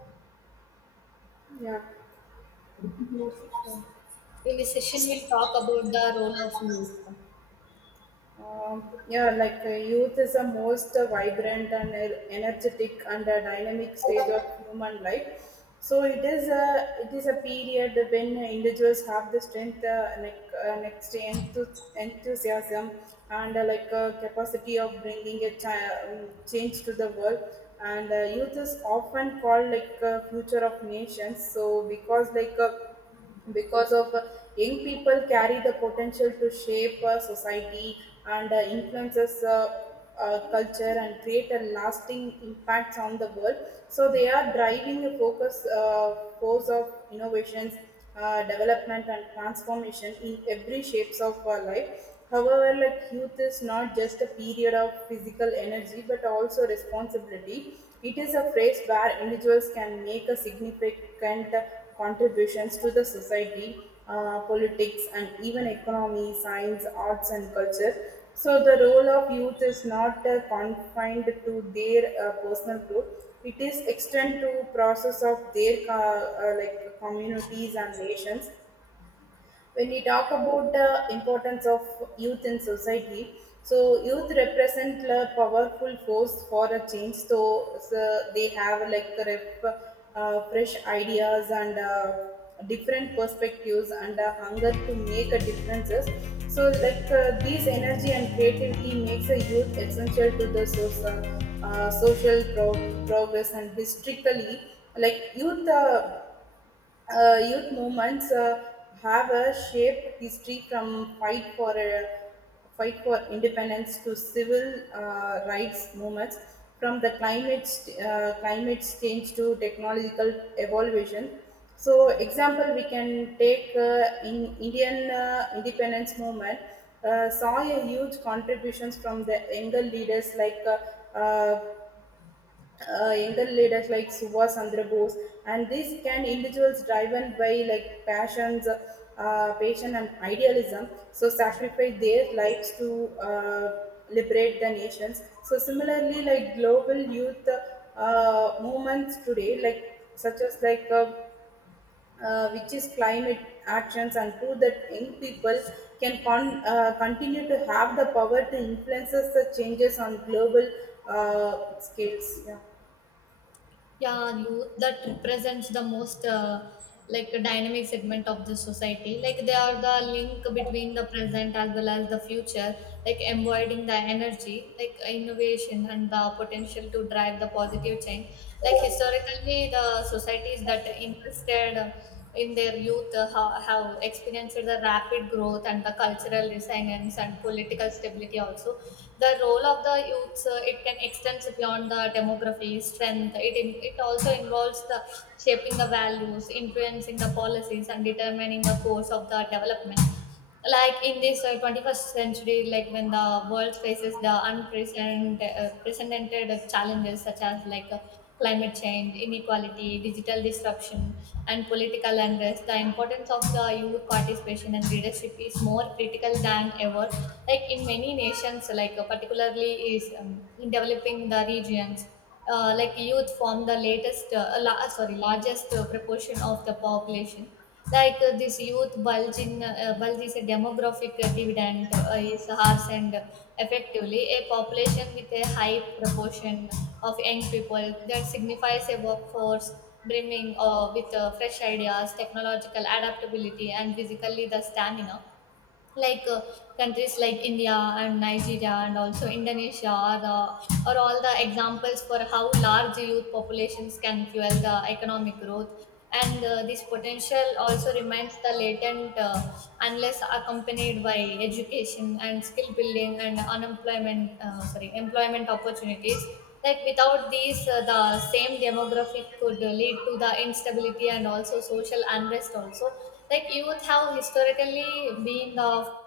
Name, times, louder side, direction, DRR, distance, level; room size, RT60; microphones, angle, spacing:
voice 1, 1.5-1.8 3.5-3.6 4.9-5.1 5.4-5.5 6.7-6.8 8.4-15.2 15.9-21.7 21.9-22.9 23.3-27.4 27.8-32.7 33.5-34.2 34.6-37.9 38.2-39.7 40.2-43.6 43.9-46.1 46.4-46.8 47.1-47.7 48.2-51.9 52.3-57.6 58.0-60.9 61.2-61.7 62.0-63.7 64.1-67.9 68.4-73.0 73.4-76.7 77.0-78.4 79.8-81.8 82.2-83.3 83.7-89.7 90.1-92.2 92.6-96.1 96.5-101.2 101.6-102.8 103.1-104.6 104.9-106.1 107.1-108.6 109.0-112.1 112.8-116.3 116.8-121.3 121.9-126.6 127.0-130.8 131.1-131.6 132.8-135.1 135.4-138.8 139.2-140.9 141.2-143.7 144.1-145.2 145.5-147.6 148.0-149.8 150.2-151.1 152.2-153.4 153.6-155.6 156.0-160.7 161.1-161.6 162.0-162.2 162.5-162.6 170.6-170.7, right 2 dB, 10° right, -2 dB, 4.4 m, -26 dB
voice 2, 2.8-3.8 4.4-7.1 14.0-14.1 21.3-21.5 77.4-77.5 132.2-132.3 162.3-162.4 164.0-166.6 167.1-172.7 173.0-200.2 200.6-208.0 208.4-222.0 222.5-227.5 227.8-233.2 233.6-239.7 240.0-245.2 245.9-255.7 256.1-266.3 266.6-275.9, left 9 dB, 65° left, 9 dB, 2.7 m, -27 dB
sound 1, 94.5-103.1, left 8 dB, 45° left, 1.4 m, -32 dB
27.0 x 16.5 x 9.8 m, 0.97 s
supercardioid pair, 85°, 17 cm